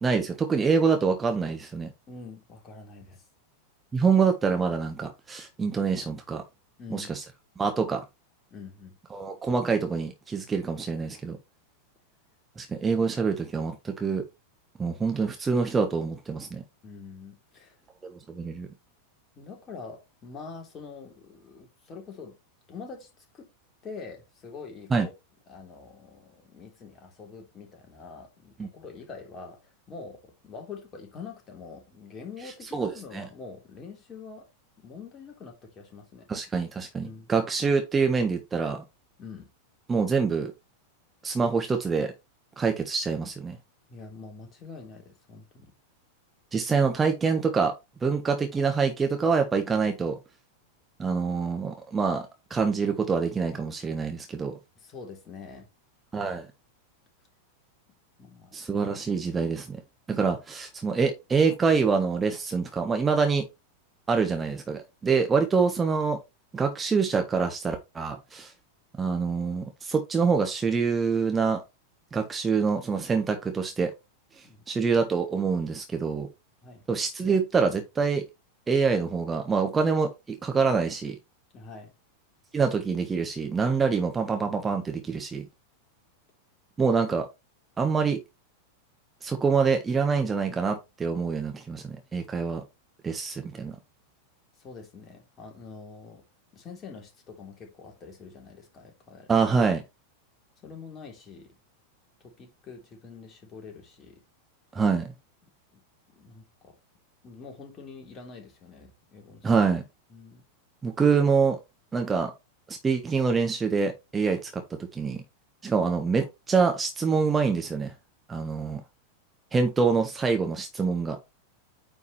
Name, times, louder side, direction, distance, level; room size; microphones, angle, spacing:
voice 1, 0.0-1.9 3.9-6.4 6.9-7.2 7.6-8.0 9.1-11.4 12.6-14.2 14.8-16.6 18.0-18.7 24.9-25.1 28.6-28.7 32.7-33.2 36.3-38.8 39.9-40.5 41.2-42.1 42.6-43.6 46.5-47.7 48.0-50.2 51.0-54.6 56.1-56.5 58.5-59.8 60.1-63.5 64.1-66.2 66.5-68.5 69.0-71.6 72.1-73.9 74.7-76.3 76.9-78.2 78.7-81.1 82.5-85.5 86.8-87.3 87.8-88.2 89.2-92.6 93.0-93.7 99.3-99.8 104.7-105.1 109.4-109.8 110.8-111.6 111.9-112.3 112.7-115.2 115.6-117.9 118.3-118.8 119.5-121.2, right 5 dB, 15° right, 1.3 m, -26 dB
voice 2, 2.1-3.2 6.8-7.1 8.5-9.0 16.8-17.8 19.3-22.4 22.7-23.5 23.8-25.1 25.5-34.5 34.8-36.3 37.0-37.3 39.2-39.5 43.9-45.7 54.8-55.7 58.2-58.6 65.3-65.4 74.4-74.7 76.6-76.8 81.5-81.9 94.6-96.2 96.5-99.4 100.6-101.6 102.2-104.2 105.7-105.8 106.1-106.7 107.2-109.6 110.1-110.4, left 4 dB, 25° left, 3.1 m, -45 dB
9.5 x 4.8 x 3.2 m
figure-of-eight pair, 90°, 0 cm